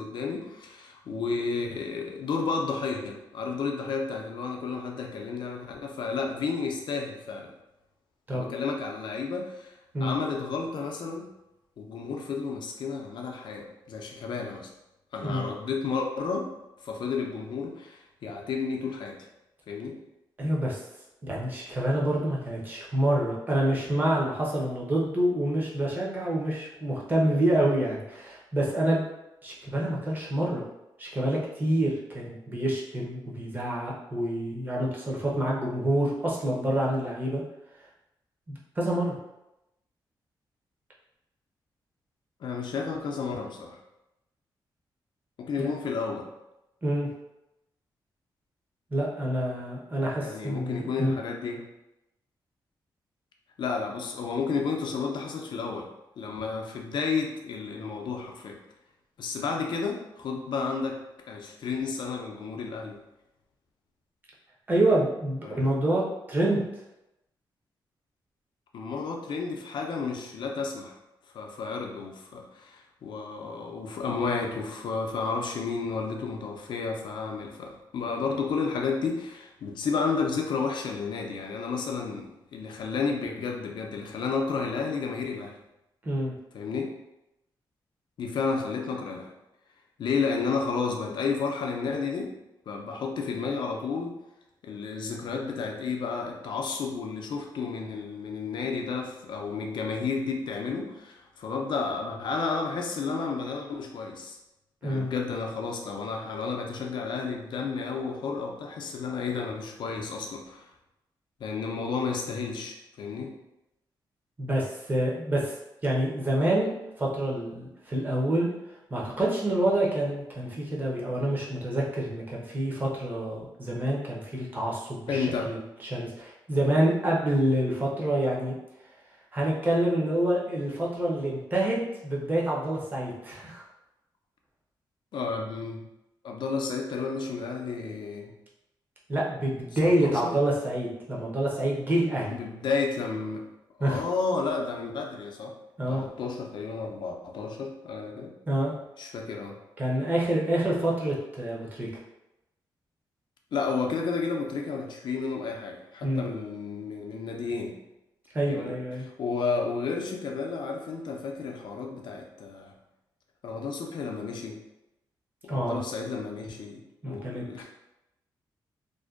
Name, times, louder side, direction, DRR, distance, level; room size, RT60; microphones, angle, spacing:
voice 1, 0.0-7.5 8.3-11.3 11.8-14.7 15.1-16.5 16.8-19.2 19.7-20.0 42.4-43.8 45.4-46.3 50.2-51.6 53.6-58.6 59.2-63.0 65.4-65.7 68.7-71.0 71.3-85.5 86.5-86.9 88.2-89.3 90.0-92.3 92.7-94.2 94.6-104.4 104.8-110.7 111.4-113.4 125.1-125.6 135.1-135.9 136.2-138.3 139.8-140.4 142.3-143.4 143.8-145.6 145.9-148.3 149.0-149.6 153.5-157.8 158.5-162.7 163.4-164.6 165.4-167.6, left 4 dB, 65° left, 2 dB, 0.4 m, -32 dB
voice 2, 20.4-20.8 21.2-29.1 29.4-30.6 31.0-37.4 38.5-39.1 45.6-45.7 46.8-47.1 48.9-51.1 64.7-66.0 66.3-66.6 86.0-86.3 104.8-105.1 114.4-115.5 115.8-118.5 118.9-125.6 125.9-128.5 129.3-133.6 139.1-142.4 143.8-144.0 145.8-146.0 148.5-148.7 149.8-151.9 156.0-156.3 158.3-159.0 165.5-165.8 167.0-167.6, right 1 dB, 20° right, -4 dB, 0.6 m, -27 dB
2.5 x 2.1 x 2.3 m, 0.91 s
wide cardioid pair, 125°, 8 cm